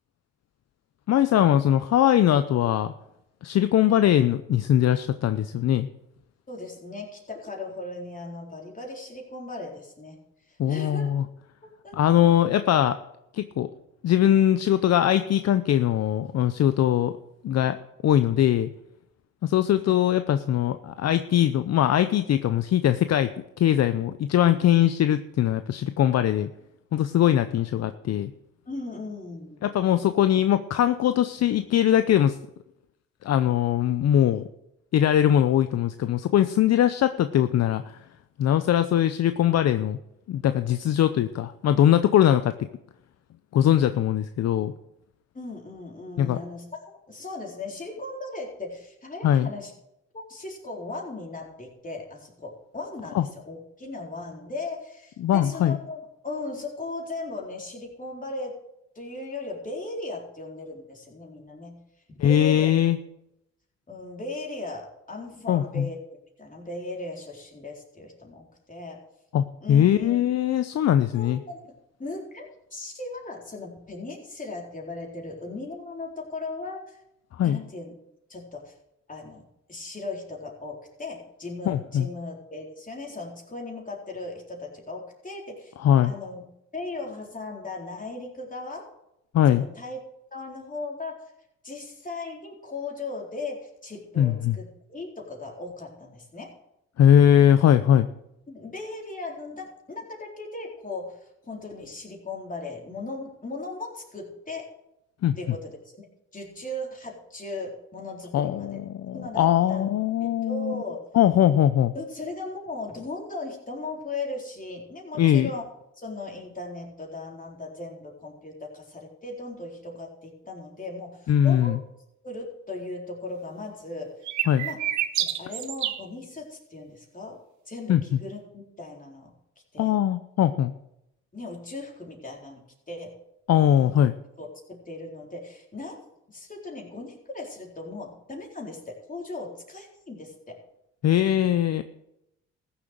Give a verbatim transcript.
舞さんはそのハワイの後はシリコンバレーに住んでらっしゃったんですよね。そうですね。北カリフォルニアのバリバリシリコンバレーですね。おー。あの、やっぱ結構自分仕事が アイティー 関係のうん仕事が多いので、そうするとやっぱその アイティー の、まあ アイティー っていうかもうひいては世界経済も一番牽引してるっていうのはやっぱシリコンバレーで、本当すごいなって印象があって、うんうん。やっぱもうそこにもう観光として行けるだけでも、あの、もう得られるもの多いと思うんですけども、そこに住んでいらっしゃったってことなら、なおさらそういうシリコンバレーの、なんか実情というか、まあどんなところなのかってご存知だと思うんですけど、うんうんうん。あなんか、の、さそうですね。シリコンバレーって早はい。い話、シスコワンになっていて、あそこ、ワンなんであ、すよ。大きなワンで、で、ワン、その、はい。うん、そこを全部ね、シリコンバレーというよりはベイエリアって呼んでるんですよね、みんなね。ベイエリア。ええうん、ベイエリア、I'm ー、from ベイエリアみたいな、ベイエリア出身ですっていう人も多くて、あ、あ、うん、ええー、そうなんですね。昔は、そのペニンスラって呼ばれてる海側のところは、はい。なんていうの、ちょっと、あの、白い人が多くて、事務、事うんうん。務系ですよね。その机に向かってる人たちが多くて、で、はい。あの、ベイを挟んだ内陸側、はい。うその大陸側の方が、実際に工場でチップを作っんたりとかが多かったんですね。うん。へえ、はい、はい。ベイエリアの中だけで、こう、本当にシリコンバレー、もの、ものも作ってっていうこうんうん。とですね。受注、発注、ものづくりまでっていうのだあったんだけど、あ、ああ、ほうほうほうほそれがもうどんどん人も増えるし、で、もう。ちろんええ、そのインターネットだなんだ全部コンピューター化されてどんどん広がっていったので、もうう物をん。作るというところがまず、はい。まあ、あれもゴミスーツっていうんですか、全部着ぐうんうん。るみみたいなのを着ああ、て、ほうほう。ね、宇宙服みたいなの着て、ああ、あの、はい。服を作っているので、なんするとね、ごねんくらいするともうダメなんですって。工場を使えないんですって。ええ、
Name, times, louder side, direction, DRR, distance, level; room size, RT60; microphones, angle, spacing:
voice 1, 1.1-2.9 3.4-5.9 10.6-11.2 11.9-13.0 13.3-13.7 14.0-17.1 17.4-17.8 18.0-18.7 19.4-23.3 23.6-26.5 26.9-28.3 29.6-32.4 33.2-34.4 34.9-38.0 38.4-40.0 40.3-42.7 43.5-44.7 46.2-46.4 49.2-49.5 53.1-53.3 55.2-55.8 62.2-63.0 65.5-65.9 69.3-71.4 77.3-77.6 81.7-82.1 85.8-86.1 89.3-89.7 94.2-94.5 97.0-98.1 105.2-105.4 108.3-110.8 111.1-111.9 115.2-115.5 121.3-121.8 124.5-124.7 127.9-128.2 129.8-130.7 133.5-134.1 141.0-141.8, left 11 dB, 60° left, 11 dB, 0.7 m, -21 dB
voice 2, 6.5-10.2 10.5-11.1 11.8-12.3 28.7-29.7 45.3-46.6 47.1-49.7 50.1-58.6 59.0-61.8 62.1-62.7 63.9-66.0 66.4-69.0 69.6-70.2 71.1-71.7 72.0-72.4 72.7-77.0 77.4-77.9 78.3-78.7 79.1-79.4 79.7-85.7 86.0-86.4 86.7-88.8 89.5-90.0 90.3-91.2 91.6-96.5 97.3-97.4 98.5-101.2 101.4-104.6 105.4-106.0 106.3-108.8 109.1-109.9 110.2-111.0 111.9-115.6 116.0-121.8 122.2-124.1 124.6-124.8 125.2-127.4 127.7-129.3 129.7-129.9 131.3-132.6 132.9-133.1 133.8-134.0 134.4-136.0 136.3-140.6, left 2 dB, 25° left, -1 dB, 4.1 m, -37 dB
sound 1, 124.3-126.0, right 11 dB, 70° right, 1.1 m, -28 dB
14.5 x 7.2 x 6.5 m, 0.83 s
supercardioid pair, 65°, 30 cm